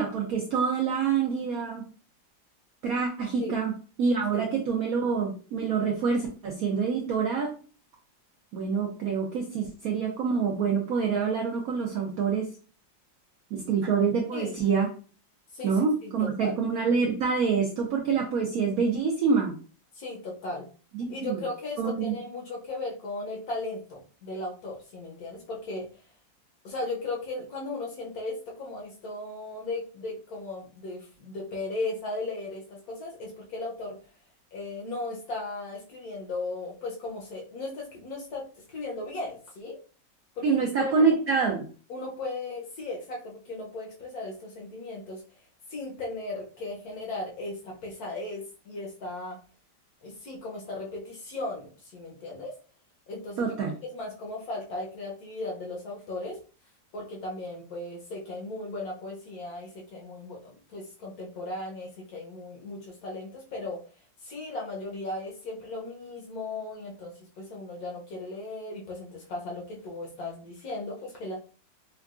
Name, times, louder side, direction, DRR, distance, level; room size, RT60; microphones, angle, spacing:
voice 1, 0.0-1.8 2.8-3.7 4.0-7.5 8.5-12.5 13.5-14.9 15.6-19.5 20.9-21.4 21.8-22.1 40.4-41.7 53.4-53.7, right 5 dB, 80° right, 1 dB, 0.8 m, -26 dB
voice 2, 16.0-16.6 19.9-20.7 21.1-25.9 26.6-34.0 34.5-39.8 40.4-40.9 41.9-45.2 45.7-49.4 50.0-52.5 53.1-53.5 53.9-56.4 56.9-63.8 64.2-71.4, left 2 dB, 65° left, -1 dB, 1.0 m, -36 dB
4.5 x 2.3 x 2.4 m, 0.39 s
omnidirectional pair, 2.1 m